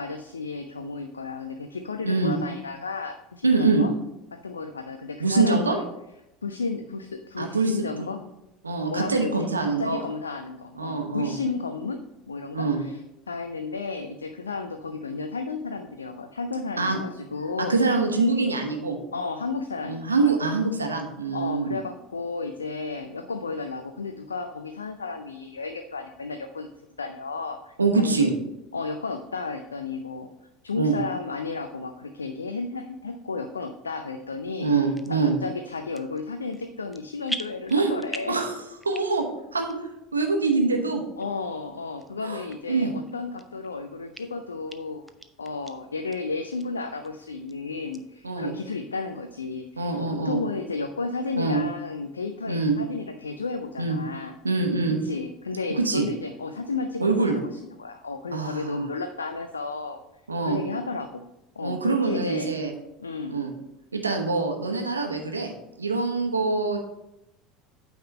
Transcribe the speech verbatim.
아저씨의 경우일 거야. 근데 그 길거리를 음. 돌아다니다가 불신점거 음음. 같은 거를 받아. 근데 그 무슨 사람은 점거? 불신 불스 아 불신 불순 점거? 어 어 갑자기 네 검사하는 갑자기 거? 검사하는 거. 어 어 어. 불신 검문 뭐 이런 거 어. 다 했는데 이제 그 사람도 거기 몇 년 살던 사람들이여 살던 사람이어 아. 아 그 가지고 사람은 중국인이 아니고? 어 한국 어 사람이야. 한국 아 한국 사람? 어 그래 음. 갖고 이제 여권 보여달라고. 근데 누가 거기 사는 사람이 여행객도 아니고 맨날 여권을 들고 다녀. 어 그치. 어 "여권 없다." 그랬더니 뭐 "중국 어. 사람 아니라."고 막 그렇게 얘기했 했 했고 "여권 없다." 그랬더니 어 어. 갑자기 자기 얼굴 사진을 찍더니 신원조회를 한 거래. 어머 한 외국인인데도? 어 어 그거는 이제 어머. 어떤 각도로 얼굴을 찍어도 어 얘를 얘 신분을 알아볼 수 있는 그런 어. 기술이 있다는 거지. 어어어. 보통은 이제 여권 어. 사진이랑 데이터에 있는 음. 사진이랑 대조해 음. 보잖아. 음음. 그치? 근데 이거는 그치. 이제 어 사진만 찍어도 얼굴. 알아볼 수 있는 거야. 어 그래서 자기도 "너무 아. 놀랍다." 하면서 그런 어. 얘기하더라고. 어 어 그렇게 그러면은 이제 이제 음. 어 일단 뭐 "너네 나라 왜 그래?" 이런 거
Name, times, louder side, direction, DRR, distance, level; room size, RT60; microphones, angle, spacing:
voice 1, 0.0-3.9 4.3-5.8 6.4-8.2 8.9-12.0 12.3-13.0 13.3-17.7 19.1-20.3 21.3-26.7 27.0-28.3 28.7-30.3 30.6-34.7 35.1-38.4 41.2-45.1 45.4-54.3 55.0-60.0 60.4-61.2 61.6-62.5 63.0-63.4, left 4 dB, 80° left, 7 dB, 0.4 m, -33 dB
voice 2, 2.0-2.4 3.4-3.9 5.2-5.8 7.4-8.1 8.6-10.0 10.8-11.3 12.5-12.8 16.8-17.0 17.6-19.0 19.8-21.7 27.8-28.3 30.8-31.0 34.6-35.3 37.7-37.9 38.3-38.5 38.8-39.2 39.5-39.7 40.1-41.0 42.2-42.4 42.7-42.9 48.2-48.5 49.8-50.4 51.4-51.6 52.5-52.7 53.8-54.0 54.4-55.0 55.7-56.0 57.0-57.4 58.3-58.8 60.3-60.6 61.6-62.7 63.3-63.5 63.9-65.5 65.8-66.8, right 3 dB, 85° right, 4 dB, 1.0 m, -24 dB
sound 1, 34.9-35.1 35.8-36.2 36.5-37.0 37.3-38.4 38.8-39.3 39.7-39.8 40.4-40.5 41.2-41.3 42.0-42.1 42.5-42.6 43.1-43.7 44.1-44.2 44.7-44.8 45.1-45.7 46.1-46.2 46.6-46.7 47.0-47.5 47.9-48.0, equal, ahead, 0.6 m, -38 dB
8.9 x 3.6 x 5.4 m, 0.89 s
figure-of-eight pair, 70°, 0 cm